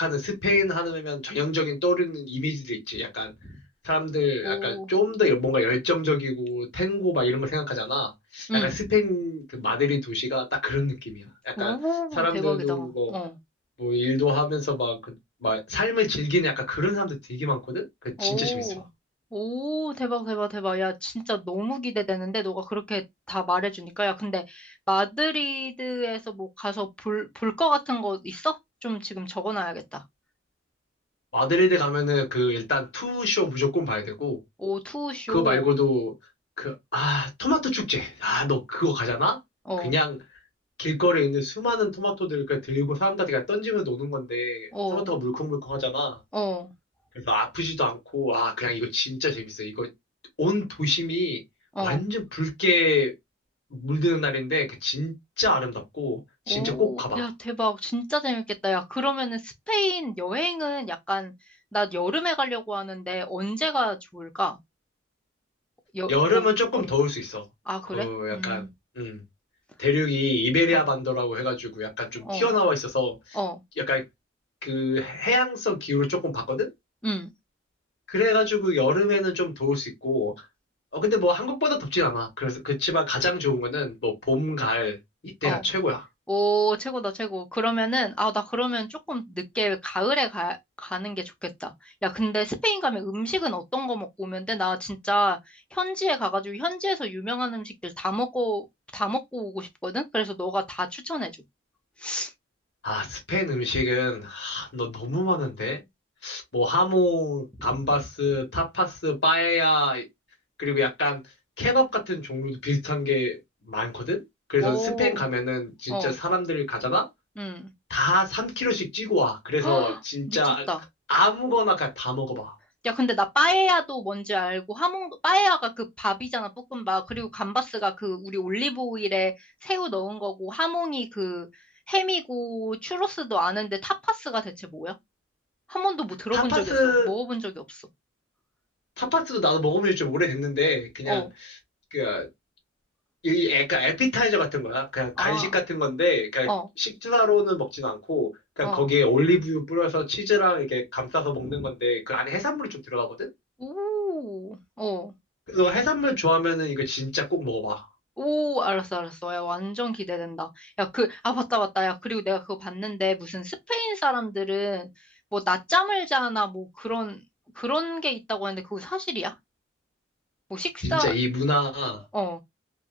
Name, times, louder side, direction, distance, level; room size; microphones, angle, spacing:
voice 1, 0.0-3.3 3.8-11.7 12.2-13.1 13.8-15.1 15.4-17.8 18.2-18.7 31.3-34.4 35.3-36.1 36.6-39.4 39.8-40.2 40.8-46.2 47.2-49.9 50.4-51.4 51.8-53.1 53.7-56.2 56.5-57.3 66.1-67.4 67.9-68.6 68.9-69.2 69.8-73.1 73.9-74.0 74.6-76.7 78.1-80.3 80.9-85.0 85.4-86.0 102.8-105.8 106.2-110.0 110.6-111.2 111.6-114.2 114.5-117.1 117.9-120.7 121.1-122.5 136.3-137.1 139.0-141.2 141.9-142.3 143.2-146.5 146.8-148.3 148.6-153.3 155.5-157.9 170.8-172.0, left 2 dB, 60° left, 1.4 m, -25 dB
voice 2, 4.4-4.9 8.5-8.8 11.6-13.4 18.2-18.9 19.3-23.0 23.3-30.0 34.6-35.6 39.7-39.9 44.7-45.2 46.3-46.7 51.7-52.0 56.5-61.3 61.7-64.6 65.9-66.5 66.8-66.9 67.7-68.7 70.7-70.9 72.2-72.5 73.3-73.6 77.0-77.3 85.4-85.6 86.3-91.7 92.0-98.7 98.9-101.3 102.0-102.3 114.6-115.2 115.9-116.2 117.4-117.7 119.6-120.0 120.3-120.4 120.7-120.8 122.8-131.5 131.9-134.9 135.7-136.7 137.0-137.8 141.1-141.3 145.2-145.5 146.5-146.7 148.6-148.9 151.4-151.7 153.6-155.1 158.2-164.9 165.3-167.2 167.6-169.3 170.5-171.1 172.1-172.4, equal, 5° left, 0.5 m, -28 dB
2.8 x 2.7 x 2.4 m
head